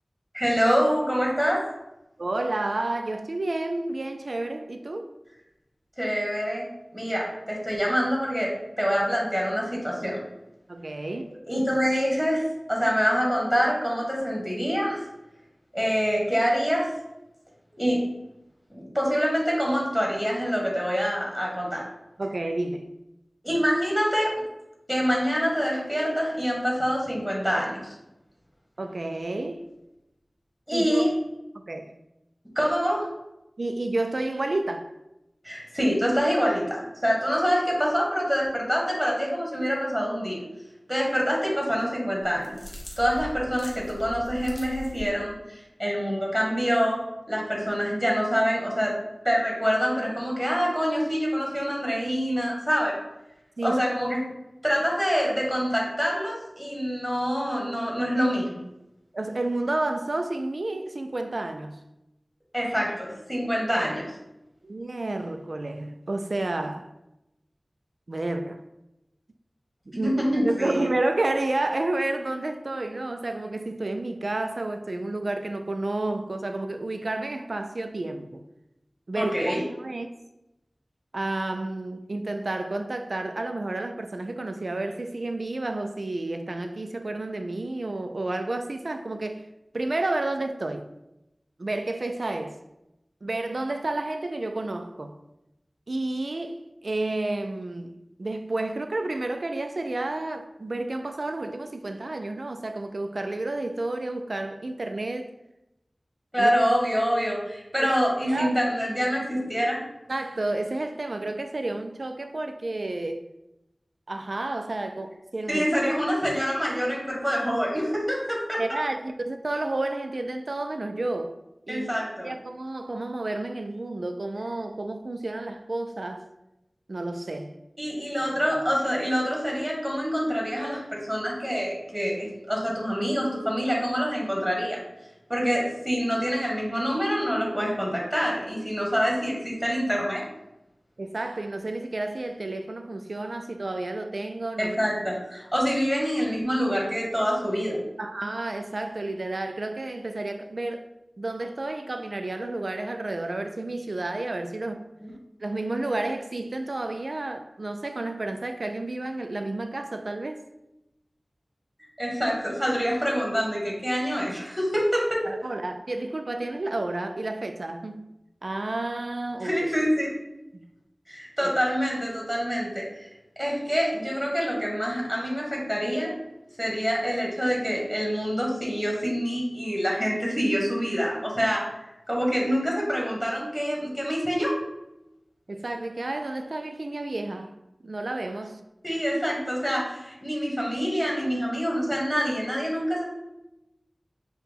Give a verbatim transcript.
Hello, ¿cómo estás? Hola, yo estoy bien, bien chévere. ¿Y tú? Chévere. Mira, te estoy llamando porque te voy a plantear una situación. Ok. Y tú me dices, o sea, me vas a contar cómo te sentirías, eh, qué harías y posiblemente cómo actuarías en lo que te voy a, a contar. Ok, dime. Imagínate que mañana te despiertas y han pasado cincuenta años. Ok. Y yo, ¿Y ok. cómo? Y, y yo estoy igualita. Sí, tú estás igualita. O sea, tú no sabes qué pasó, pero te despertaste, para ti es como si hubiera pasado un día. Te despertaste y pasaron cincuenta años. Todas las personas que tú conoces envejecieron, el mundo cambió, las personas ya no saben, o sea, te recuerdan, pero es como que, ah, coño, sí, yo conocí a una Andreina, ¿sabes? O Sí. sea, como que tratas de, de contactarlos y no, no, no es lo mismo. O sea, el mundo avanzó sin mí cincuenta años. Exacto, cincuenta años. Miércoles. O sea, verga. Mm, Lo Sí. primero que haría es ver dónde estoy, ¿no? O sea, como que si estoy en mi casa o estoy en un lugar que no conozco, o sea, como que ubicarme en espacio-tiempo. Ver Ok. qué año es. Am, intentar contactar a lo mejor a las personas que conocí a ver si siguen vivas o si están aquí, se acuerdan de mí o, o algo así, ¿sabes? Como que primero ver dónde estoy, ver qué fecha es, ver dónde está la gente que yo conozco. Y em, después creo que lo primero que haría sería ver qué han pasado los últimos cincuenta años, ¿no? O sea, como que buscar libros de historia, buscar internet. No. Claro, obvio, obvio. Pero, ¿y si internet ya no existiera? Exacto, ese es el tema. Creo que sería un choque porque, ajá, o sea, co- si el Sí, mundo serías una señora mayor en cuerpo de joven. general, y entonces todos los jóvenes entienden todo menos yo. Y yo no Exacto. sabría cómo, cómo moverme en el mundo, cómo, cómo funcionan las cosas, no lo sé. Y, y lo otro, o sea, y lo otro sería cómo encontrarías a las personas que, que, o sea, tus amigos, tu familia, cómo los encontrarías. Porque si no tienen el mismo número, no los puedes contactar. Y si no sabes si existe el internet, Exacto, y no sé ni siquiera si el teléfono funciona, si todavía lo tengo, no me... exacto. O si viven en el mismo lugar que toda su vida. Ajá, exacto, literal. Creo que empezaría a ver dónde estoy y caminaría a los lugares alrededor a ver si es mi ciudad y a ver si los Los mismos lugares existen todavía, no sé, con la esperanza de que alguien viva en la misma casa, tal vez. Exacto. Saldrías preguntando, ¿y qué, qué año es? Hola, di- disculpa, ¿tienes la hora y la fecha? Ah, ok. Sí, sí, sí. Totalmente, totalmente. Es que yo creo que lo que más a mí me afectaría sería el hecho de que el mundo siguió sin mí y la gente siguió su vida. O sea, como que nunca se preguntaron qué, qué me hice yo. Exacto, y que, ay, ¿dónde está Virginia vieja? No la vemos. Sí, exacto. O sea, ni mi familia, ni mis amigos, o sea, nadie, nadie nunca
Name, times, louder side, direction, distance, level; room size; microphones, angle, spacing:
voice 1, 0.3-1.6 6.0-6.7 6.9-8.5 8.8-10.2 11.5-15.0 15.7-16.9 17.8-18.0 18.7-21.8 23.4-24.3 24.9-27.9 30.7-31.1 32.5-33.1 35.4-40.4 40.9-42.6 43.0-47.0 47.3-49.0 49.2-52.9 53.6-54.3 54.6-58.6 62.5-64.1 70.0-70.9 79.2-79.6 106.3-109.8 115.5-118.6 121.7-122.3 127.8-134.8 135.3-140.3 144.6-147.8 155.0-155.1 162.0-165.2 169.4-170.1 171.1-173.1 173.4-176.1 176.6-184.5 188.8-193.0, equal, ahead, 1.3 m, -26 dB
voice 2, 2.2-5.1 10.7-11.3 22.2-22.9 28.8-29.6 30.7-31.0 31.7-31.9 33.6-34.9 53.6-53.8 59.1-61.8 64.6-66.9 68.1-68.6 69.9-70.1 70.4-78.4 79.1-80.1 81.1-89.5 89.7-90.9 91.6-92.6 93.2-95.2 95.9-105.3 106.4-106.6 108.3-108.5 110.1-113.3 114.1-115.7 118.6-121.4 121.7-121.9 122.2-126.3 126.9-127.6 141.0-144.8 148.0-150.9 151.2-154.9 155.4-160.4 165.2-168.1 168.4-169.5 170.5-170.7 171.4-171.6 185.5-187.6 187.8-188.6, right 2 dB, 75° right, 0.4 m, -31 dB
sound 1, 42.2-45.1, left 1 dB, 60° left, 1.0 m, -40 dB
5.7 x 2.2 x 3.5 m
wide cardioid pair, 50°, 0 cm